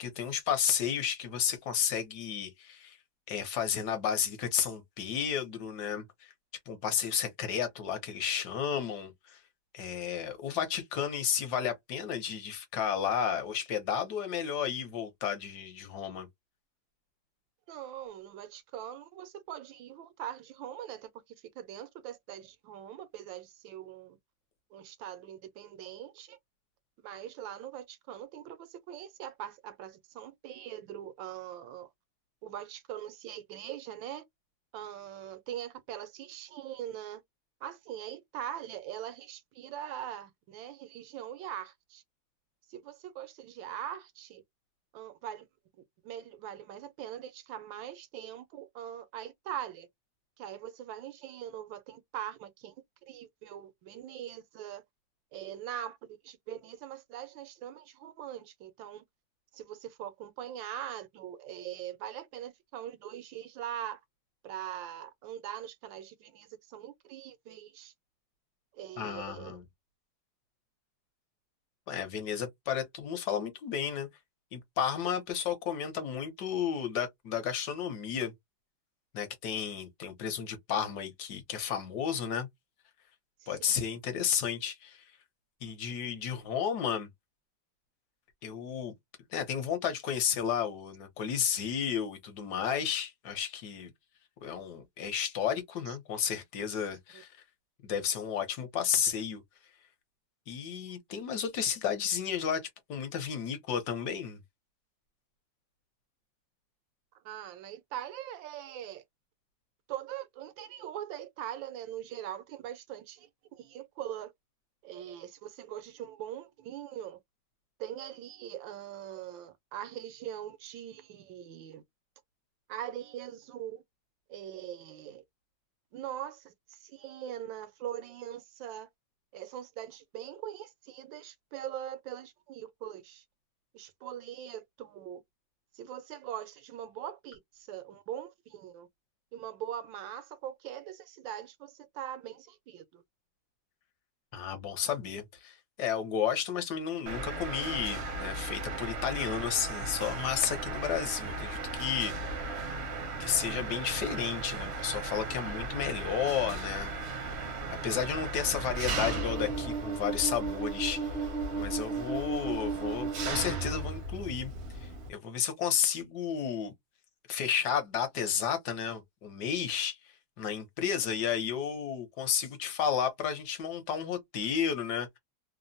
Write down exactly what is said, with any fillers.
porque tem uns passeios que você consegue é, fazer na Basílica de São Pedro, né? Tipo um passeio secreto lá que eles chamam. É, o Vaticano em si vale a pena de, de ficar lá hospedado ou é melhor ir e voltar de, de Roma? Não, no Vaticano você pode ir e voltar de Roma, né? Até porque fica dentro da cidade de Roma, apesar de ser um, um estado independente. Mas lá no Vaticano tem para você conhecer a, pa- a Praça de São Pedro, ah, o Vaticano, se a igreja, né? Ah, tem a Capela Sistina. Assim, a Itália, ela respira, né, religião e arte. Se você gosta de arte, ah, vale, mel- vale mais a pena dedicar mais tempo, ah, à Itália. Que aí você vai em Gênova, tem Parma, que é incrível, Veneza, é, Nápoles. Veneza é uma cidade, né, extremamente romântica. Então, se você for acompanhado, é, vale a pena ficar uns dois dias lá para andar nos canais de Veneza, que são incríveis. É, Ah, é, Veneza, parece, todo mundo fala muito bem, né? E Parma, o pessoal comenta muito da, da gastronomia, né? Que tem, tem o presunto de Parma aí que, que é famoso, né? Pode sim. ser interessante. E de, de Roma, eu é, tenho vontade de conhecer lá o né, Coliseu e tudo mais. Acho que é, um, é histórico, né? Com certeza deve ser um ótimo passeio. E tem mais outras cidadezinhas lá, tipo, com muita vinícola também. Ah, na Itália, é, todo o interior da Itália, né, no geral, tem bastante vinícola. É, se você gosta de um bom vinho, tem ali, ah, a região de Arezzo, é, nossa, Siena, Florença, é, são cidades bem conhecidas pela, pelas vinícolas. Spoleto. Se você gosta de uma boa pizza, um bom vinho e uma boa massa, qualquer dessas cidades você está bem servido. Ah, bom saber. É, eu gosto, mas também nu- nunca comi, né, feita por italiano assim, só massa aqui no Brasil. Acredito que, que seja bem diferente, né? O pessoal fala que é muito melhor, né? Apesar de eu não ter essa variedade igual daqui, com vários sabores, mas eu vou, vou, com certeza vou incluir. Eu vou ver se eu consigo fechar a data exata, né? O mês na empresa, e aí eu consigo te falar para a gente montar um roteiro, né?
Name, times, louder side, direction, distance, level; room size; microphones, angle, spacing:
voice 1, 0.0-3.0 3.3-6.0 6.7-9.4 9.7-16.3 69.0-69.6 71.9-74.1 74.5-78.3 79.1-82.5 83.5-85.0 85.6-87.1 88.4-88.9 89.3-93.9 94.4-97.3 97.8-99.4 100.5-102.6 102.9-104.4 144.3-152.1 152.4-152.5 153.2-157.4 157.8-161.3 161.5-164.5 164.8-166.7 167.3-175.2, left 8 dB, 65° left, 1.2 m, -32 dB
voice 2, 17.7-21.1 21.6-24.2 24.7-26.4 27.0-31.9 32.4-34.2 34.7-37.2 37.6-42.0 42.7-44.4 44.9-45.5 46.0-49.9 50.4-52.7 53.1-54.8 55.3-56.0 56.2-59.0 59.5-64.0 64.4-67.9 68.7-69.6 83.4-83.7 95.9-96.0 97.1-97.2 107.2-109.0 109.9-114.3 114.8-117.2 117.8-121.8 122.7-123.8 124.3-125.2 125.9-128.9 129.3-133.2 133.7-135.2 135.8-138.9 139.3-143.0, right 11 dB, 90° right, 1.3 m, -42 dB
Mechanisms, 147.1-165.1, right 3 dB, 65° right, 0.6 m, -35 dB
3.2 x 2.0 x 2.5 m
omnidirectional pair, 2.0 m